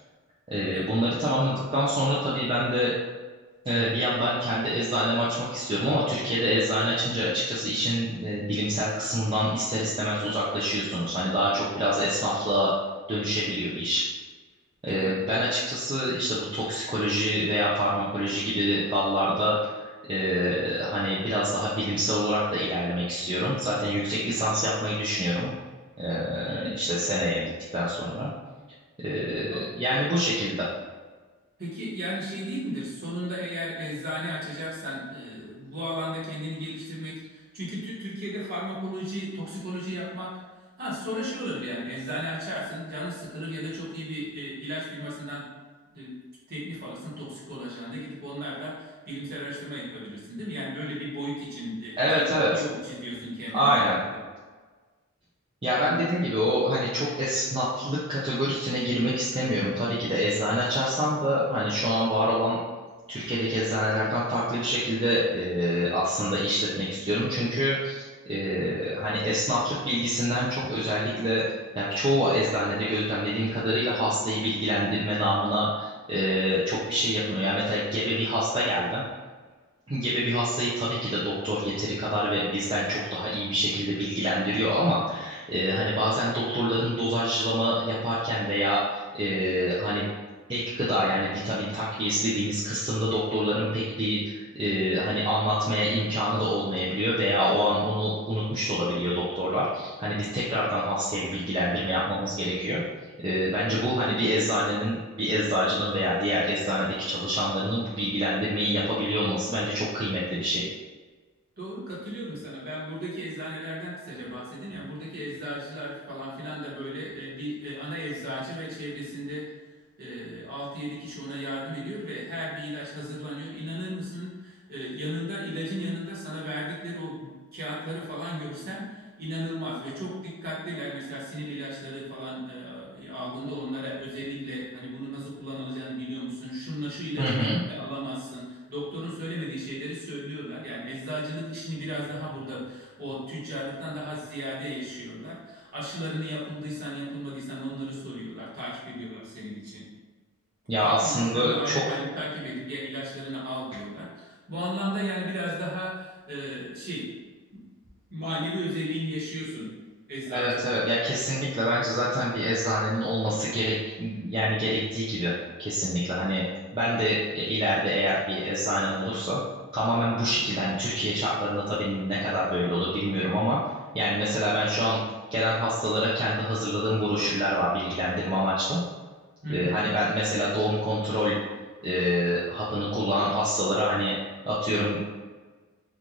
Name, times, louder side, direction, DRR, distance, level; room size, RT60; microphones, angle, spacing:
voice 1, 0.5-2.9 3.6-12.7 13.1-14.0 14.8-25.5 26.0-28.3 29.0-30.7 52.0-52.5 53.5-54.0 55.6-62.6 63.1-71.4 71.8-79.0 79.9-90.1 90.5-102.8 103.2-110.6 137.2-137.6 150.7-151.8 160.3-165.3 165.6-166.4 166.7-169.4 169.7-173.6 173.9-175.0 175.3-178.8 179.5-181.4 181.8-184.2 184.5-185.1, equal, 20° right, -8 dB, 0.5 m, -26 dB
voice 2, 26.4-26.8 29.5-29.7 31.6-40.3 40.8-45.4 45.9-46.1 46.5-53.9 55.7-56.0 103.6-103.9 111.6-119.5 120.0-149.8 150.8-157.1 157.5-157.6 158.1-159.7 160.1-160.7 179.4-179.8, equal, 45° right, -7 dB, 1.2 m, -35 dB
3.0 x 2.5 x 3.7 m, 1.4 s
head